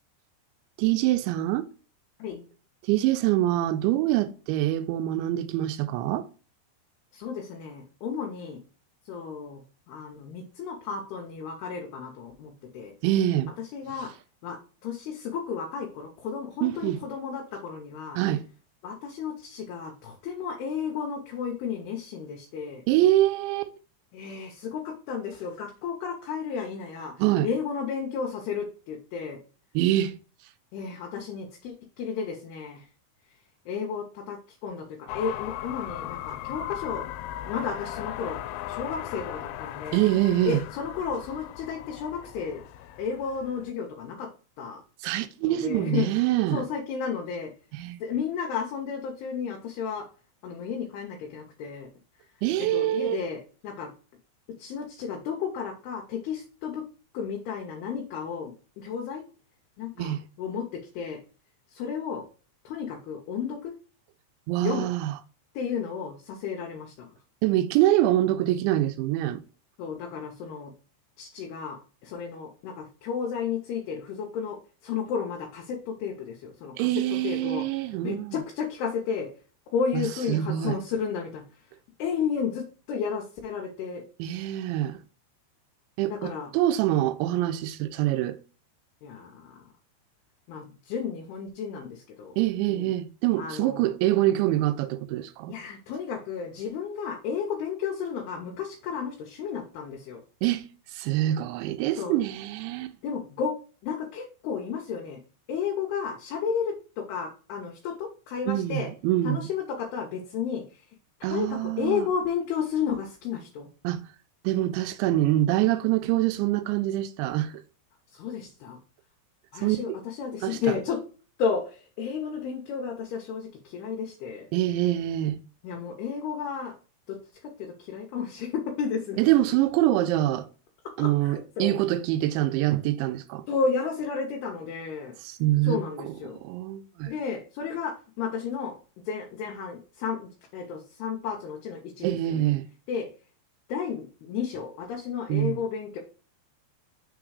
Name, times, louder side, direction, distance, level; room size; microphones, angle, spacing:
voice 1, 0.8-1.7 2.9-6.3 13.0-13.5 16.6-17.0 18.2-18.5 22.9-23.7 27.2-27.5 29.7-30.2 39.9-40.6 45.0-46.7 47.7-48.0 52.4-53.2 60.0-60.2 64.5-65.1 67.4-69.4 76.8-78.3 79.9-80.8 84.2-85.0 86.0-88.4 92.4-95.5 100.4-100.7 100.9-103.0 108.5-109.4 111.2-112.1 113.8-114.1 114.4-117.5 119.6-120.0 120.4-120.8 124.5-125.4 129.2-130.5 131.0-133.5 135.2-137.1 142.0-142.7 145.3-145.6, right 14 dB, 85° right, 2.9 m, -25 dB
voice 2, 7.1-8.6 9.1-9.6 9.9-12.9 13.7-14.1 14.4-14.6 14.8-18.2 18.8-22.8 24.1-27.1 27.4-29.4 30.7-32.9 33.7-34.9 35.1-37.1 37.5-40.0 40.4-42.6 43.0-44.3 44.6-44.8 45.4-46.1 46.5-47.5 48.0-50.1 50.4-51.9 52.6-53.9 54.6-56.8 57.1-59.2 59.8-61.2 61.7-62.2 62.6-63.7 64.6-64.9 65.6-67.1 69.8-70.7 71.2-76.9 77.2-77.6 78.0-79.3 79.7-81.4 82.0-84.0 86.1-86.5 89.0-89.6 90.5-92.4 92.7-92.9 93.4-93.9 95.5-100.2 102.0-102.2 103.0-103.5 103.8-105.2 105.5-108.9 109.2-110.8 111.2-113.7 118.1-118.8 119.5-121.0 121.4-124.5 125.6-126.7 127.1-127.2 127.4-129.2 131.0-131.8 133.5-135.2 135.6-136.4 137.1-138.8 139.1-142.5 142.9-143.1 143.7-146.0, left 6 dB, 75° left, 2.7 m, -32 dB
sound 1, 35.1-43.7, left 13 dB, 90° left, 2.9 m, -38 dB
6.5 x 3.8 x 4.7 m
omnidirectional pair, 5.2 m